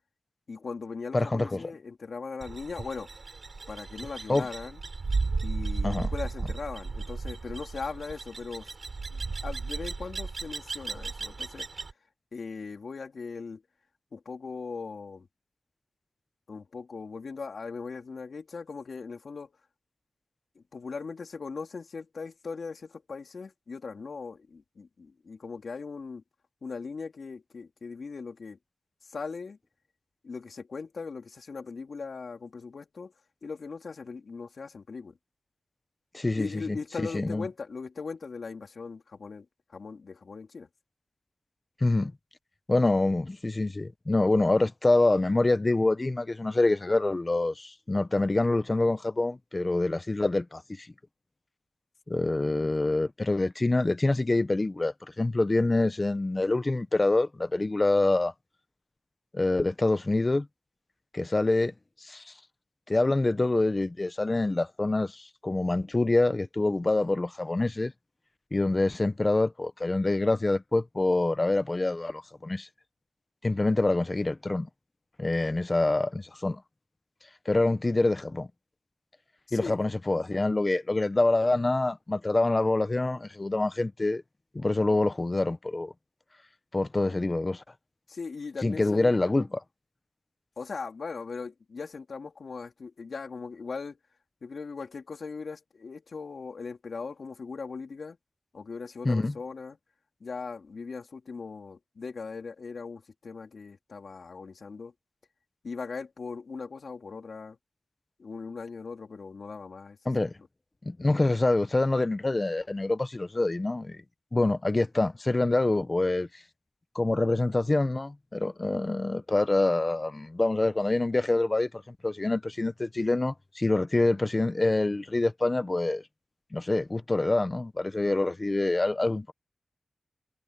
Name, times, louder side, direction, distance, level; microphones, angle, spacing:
voice 1, 0.5-3.1 3.7-4.8 5.4-8.7 9.1-11.7 12.3-13.6 14.1-15.3 16.5-19.5 20.6-26.2 26.6-28.6 29.1-29.6 30.2-33.1 33.4-35.2 36.3-40.7 79.5-79.8 88.1-89.1 90.6-94.0 94.4-98.2 98.5-99.8 100.2-104.9 105.6-107.6 108.2-110.0, left 4 dB, 70° left, 4.0 m, -39 dB
voice 2, 1.1-1.6 4.3-4.5 5.8-6.1 36.1-37.5 41.8-42.1 42.7-50.9 52.1-58.3 59.3-60.5 61.1-61.7 62.0-62.3 62.9-67.9 68.5-72.7 73.4-74.7 75.2-76.6 77.5-78.5 79.5-84.2 84.5-85.9 86.7-87.6 88.6-89.6 99.0-99.3 110.0-110.3 110.8-114.0 114.3-116.3 116.9-126.0 126.5-129.3, left 2 dB, 30° left, 1.0 m, -26 dB
sound 1, 2.4-11.9, right 4 dB, 60° right, 5.2 m, -34 dB
wide cardioid pair, 70°, 0 cm